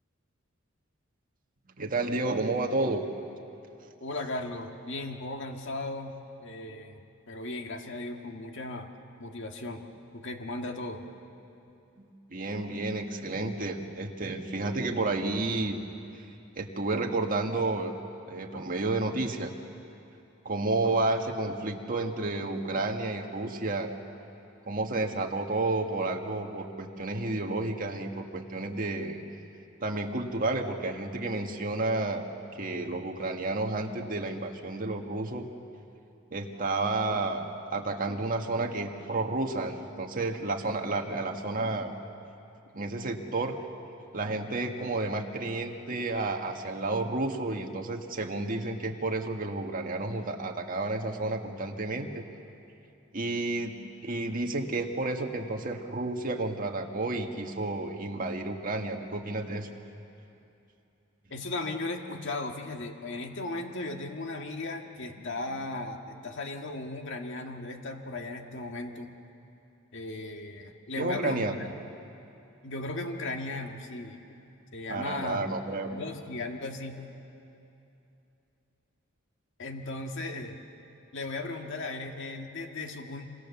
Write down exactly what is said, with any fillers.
¿Qué tal, Diego? ¿Cómo va todo? Hola Carlos, bien, un poco cansado, eh, pero bien, gracias a Dios, con mucha motivación. Ok, ¿cómo anda todo? Bien, bien, excelente. Este, fíjate que por ahí estuve recordando eh, por medio de noticias cómo va ese conflicto entre Ucrania y Rusia, cómo se desató todo por algo, por cuestiones ideológicas y por cuestiones de también culturales, porque hay gente que menciona que los ucranianos antes de la invasión de los rusos estaba atacando una zona que es prorrusa. Entonces, la zona, la, la zona en ese sector, la gente es como de más creyente a- hacia el lado ruso y entonces, según dicen que es por eso que los ucranianos uta- atacaban esa zona constantemente y, y dicen que es por eso que entonces Rusia contraatacó y quiso invadir Ucrania. ¿Tú qué opinas de eso? Eso también yo lo he escuchado, fíjate, en este momento yo tengo una amiga que está, está saliendo con un ucraniano, debe estar por allá en este momento. Eh, le ¿Y es voy a ucraniano? preguntar, yo creo que es ucraniano, sí, se Para llama nada, no creo. Rosky, algo así. Entonces, le voy a preguntar a él, él desde su punto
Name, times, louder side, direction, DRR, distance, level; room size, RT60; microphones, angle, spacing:
voice 1, 1.8-3.1 12.0-15.8 16.5-17.9 18.3-19.5 20.4-23.9 24.6-29.2 29.8-32.3 32.5-35.5 36.3-41.9 42.7-43.6 44.1-52.2 53.1-59.7 71.0-71.6 74.9-75.9, right 2 dB, 45° right, 2 dB, 1.7 m, -31 dB
voice 2, 4.0-7.0 7.3-8.9 9.2-9.9 10.1-11.1 61.3-69.1 69.9-71.7 72.6-74.2 74.7-75.5 75.8-77.1 79.6-80.6 81.1-83.3, left 2 dB, 65° left, 3 dB, 1.9 m, -36 dB
26.5 x 24.5 x 7.1 m, 2.8 s
head